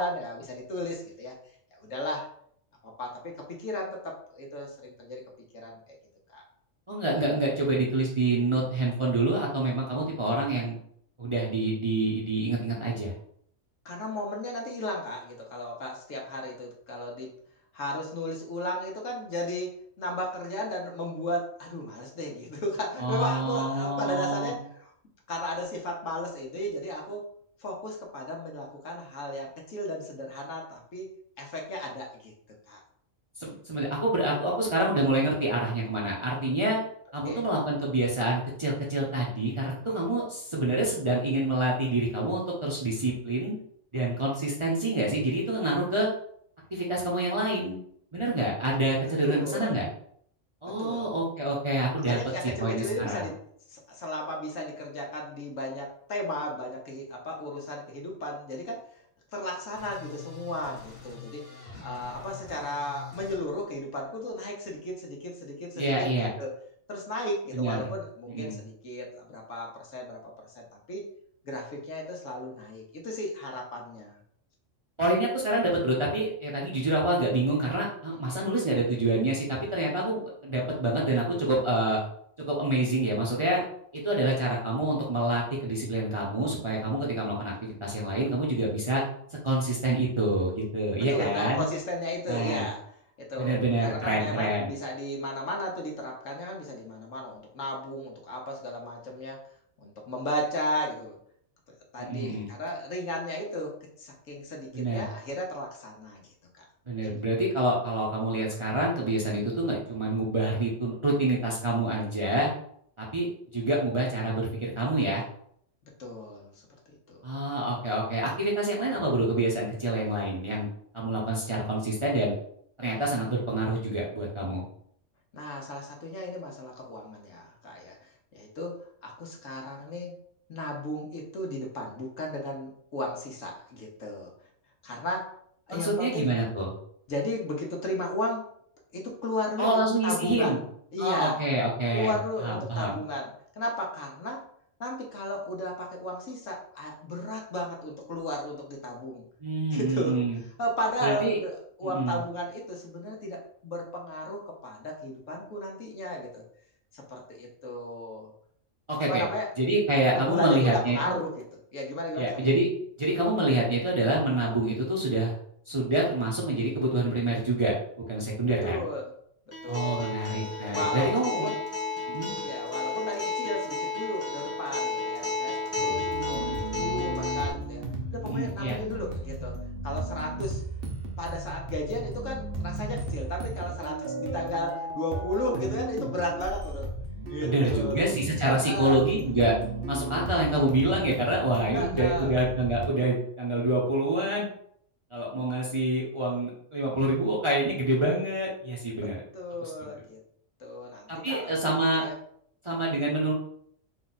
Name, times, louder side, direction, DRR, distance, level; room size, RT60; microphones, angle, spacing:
voice 1, 0.0-1.4 1.7-2.3 3.0-5.2 5.5-5.9 6.3-6.4 13.8-17.3 17.7-19.7 20.0-24.6 25.3-27.2 27.6-31.1 31.4-32.3 32.7-32.8 37.2-37.4 49.2-49.8 50.6-51.0 52.0-53.4 53.7-58.8 59.3-61.4 61.8-66.1 66.4-66.5 66.9-71.0 71.4-74.2 78.1-78.4 91.1-92.8 93.2-99.4 99.8-101.2 101.9-106.2 106.5-106.6 116.0-116.5 116.9-117.2 125.3-128.7 129.0-130.1 130.5-134.3 134.8-135.3 135.7-136.3 137.1-138.4 138.9-140.6 140.9-141.4 141.9-144.4 144.8-149.2 149.7-150.2 150.6-156.4 156.9-158.3 159.1-159.5 159.9-161.4 161.7-162.5 168.6-169.1 169.6-171.6 172.4-177.8 178.1-179.5 179.8-180.6 181.2-186.9 187.3-188.0 188.4-189.0 191.7-192.3 199.0-200.2 200.6-201.7 202.0-202.1, left 1 dB, 80° left, 0 dB, 1.4 m, -34 dB
voice 2, 6.9-10.8 11.2-13.1 23.0-24.5 33.4-36.8 37.1-43.6 43.9-46.1 46.7-47.8 48.1-49.9 50.6-52.2 52.4-53.3 65.8-66.3 67.5-67.9 68.3-68.6 75.0-82.0 82.4-83.6 83.9-89.0 89.4-91.7 92.3-92.7 93.4-94.7 102.0-102.5 104.7-105.0 106.9-112.5 113.0-115.2 117.2-120.7 120.9-122.3 122.8-124.6 135.7-136.7 139.6-140.6 141.0-142.1 142.4-143.0 149.4-150.4 151.0-151.4 151.8-152.2 158.9-159.2 159.6-161.2 162.2-162.7 163.0-165.3 165.7-167.7 168.1-168.8 169.7-171.5 172.1-172.3 178.2-178.8 187.4-189.5 189.9-194.5 195.1-199.2 199.6-199.7 201.1-202.1 202.6-203.3, right 2 dB, 30° right, -5 dB, 0.7 m, -27 dB
sound 1, 59.7-63.4, left 6 dB, 50° left, 1.3 m, -45 dB
Acoustic guitar, 169.5-177.5, left 4 dB, 15° left, 0.9 m, -32 dB
sound 2, 175.8-192.9, right 2 dB, 55° right, 0.9 m, -35 dB
4.1 x 2.4 x 4.1 m, 0.66 s
omnidirectional pair, 1.3 m